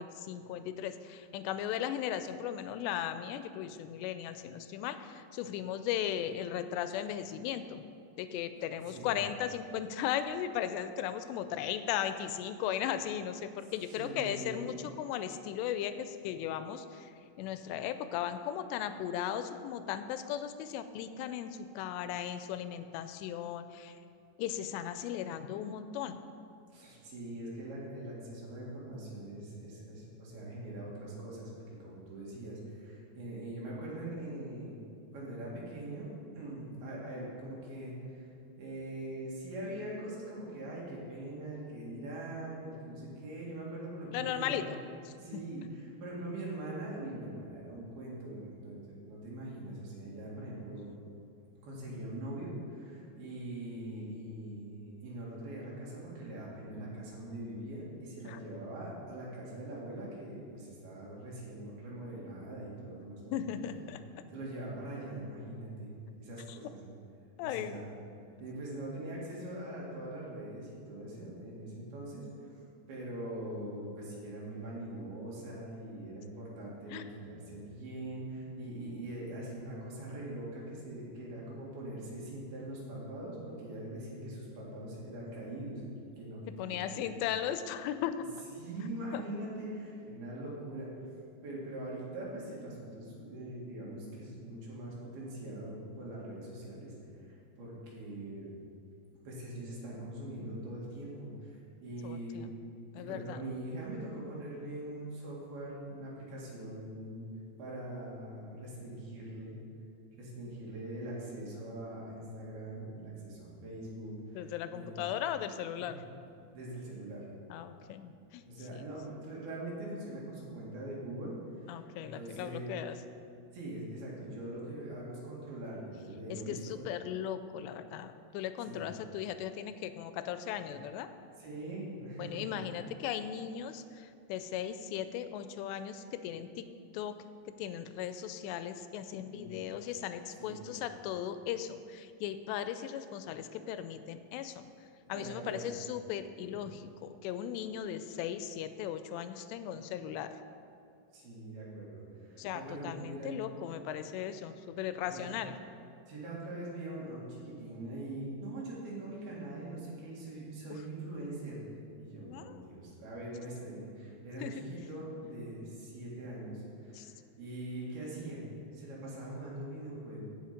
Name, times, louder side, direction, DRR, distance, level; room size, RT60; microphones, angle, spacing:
voice 1, 0.0-7.8 8.2-24.0 24.4-26.2 44.1-44.7 45.3-45.4 58.3-58.4 63.3-64.0 66.5-66.6 67.4-67.9 76.9-77.1 86.6-88.3 89.1-89.2 102.0-102.5 102.9-103.4 114.4-116.0 117.5-118.4 118.7-118.9 121.7-123.0 126.3-131.1 132.2-136.7 136.9-137.2 137.6-144.7 145.1-150.3 152.4-155.6 162.2-162.6 164.4-164.6 167.0-167.1, left 10 dB, 85° left, 10 dB, 2.7 m, -37 dB
voice 2, 8.9-9.2 13.9-14.9 26.7-31.5 31.8-34.8 35.1-38.3 38.6-44.7 45.1-50.9 51.6-63.6 64.3-65.9 66.2-66.9 67.4-67.9 68.4-72.3 72.9-87.1 88.6-90.9 91.4-96.9 97.3-98.5 99.2-102.4 103.0-107.3 107.6-109.6 110.2-115.0 115.8-115.9 116.4-117.3 118.5-121.3 121.7-123.0 123.5-126.8 128.7-128.8 131.4-132.6 139.3-139.6 140.4-140.8 145.1-145.8 146.4-146.5 151.1-153.4 155.0-155.3 156.1-161.6 162.0-167.1 167.4-168.4 168.7-170.2, right 1 dB, 65° right, -5 dB, 3.9 m, -42 dB
16.0 x 5.4 x 5.1 m, 2.6 s
omnidirectional pair, 5.0 m